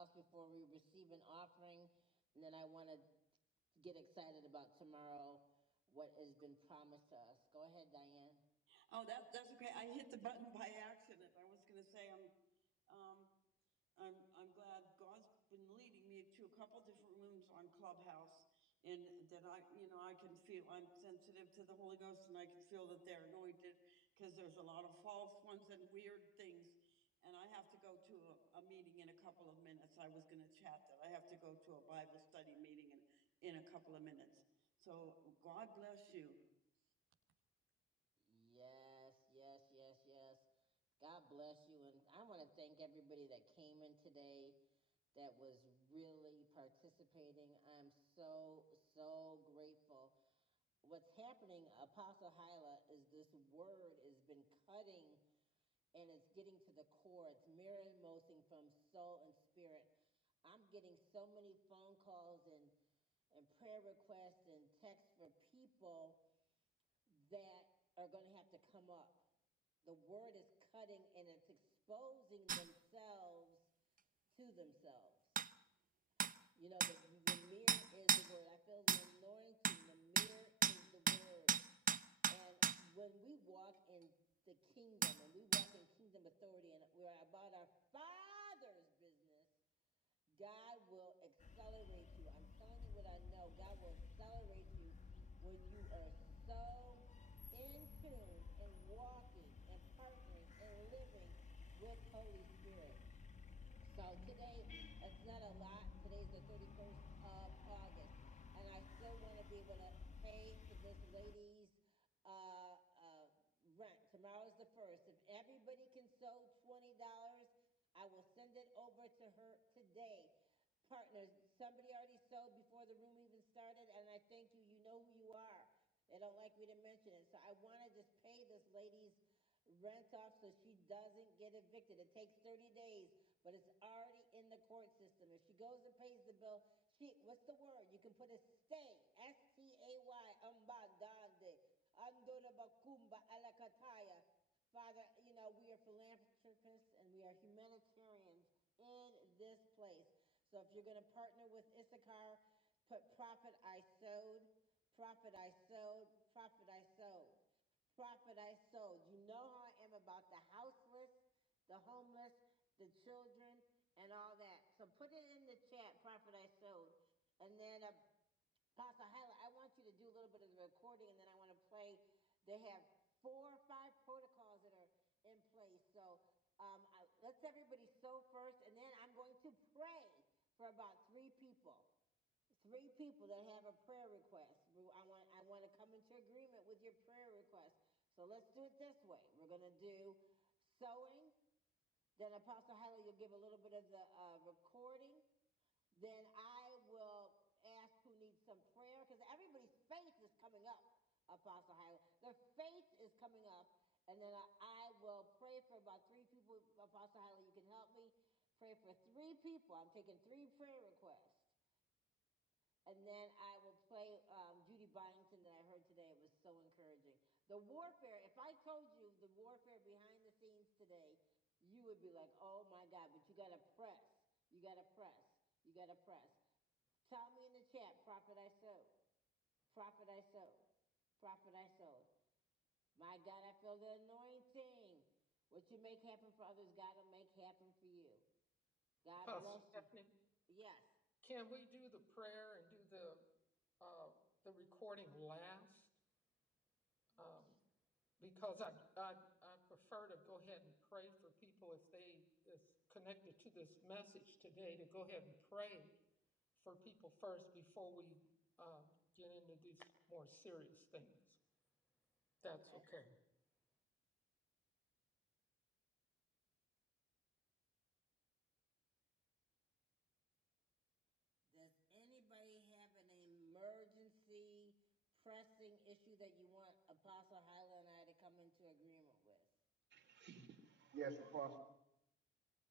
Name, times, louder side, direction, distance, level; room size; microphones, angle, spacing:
voice 1, 0.0-3.0 3.7-5.4 5.9-8.4 38.3-40.4 41.0-44.5 45.1-50.3 50.8-55.2 55.9-59.9 60.4-62.7 63.3-66.1 67.1-67.7 68.0-69.1 69.8-71.6 71.9-73.6 74.3-75.1 76.2-81.5 82.3-84.1 84.4-87.7 87.9-89.5 90.3-94.9 95.4-96.1 96.5-97.0 97.5-101.3 101.7-103.0 103.8-113.3 113.6-117.5 117.9-125.7 126.1-129.1 129.4-136.6 136.9-138.4 138.7-141.6 141.9-144.2 144.7-148.4 148.8-154.5 154.9-156.1 156.3-157.3 158.0-161.1 161.7-162.3 162.8-163.6 164.0-166.9 167.4-168.0 168.8-172.9 173.2-174.9 175.2-176.2 176.6-180.2 180.6-181.8 182.6-187.7 188.2-191.3 192.2-195.2 195.9-200.8 201.3-203.6 204.1-208.1 208.6-211.3 212.9-217.2 217.5-221.2 221.6-224.0 224.5-225.2 225.6-226.3 227.0-228.9 229.7-230.5 231.2-232.0 233.0-235.0 235.5-238.2 239.0-239.8 240.5-240.8 262.4-262.8 271.5-274.7 275.1-279.4, right 4 dB, 25° right, 3.0 m, -60 dB
voice 2, 8.7-12.3 12.9-13.3 14.0-34.4 34.8-36.4, right 9 dB, 90° right, 2.9 m, -57 dB
sound 1, 72.5-72.6 75.4-75.5 76.2-76.3 76.8-76.9 77.3-77.4 77.7-78.3 78.9-79.1 79.6-79.8 80.2-80.3 80.6-80.8 81.1-81.2 81.5-82.8 85.0-85.2 85.5-85.7, right 8 dB, 45° right, 0.9 m, -37 dB
Exterior Residential Area Ambiance Bangalore India, 91.4-111.4, left 4 dB, 35° left, 1.5 m, -56 dB
voice 3, 241.2-243.2 243.8-244.2 244.4-245.9 247.2-247.6 248.2-252.6 252.9-255.9 256.7-258.3 258.6-261.4 262.4-263.2, equal, 10° left, 4.5 m, -58 dB
voice 4, 279.9-281.6, right 7 dB, 65° right, 4.1 m, -50 dB
27.0 x 23.0 x 5.5 m
cardioid pair, 90°, 20 cm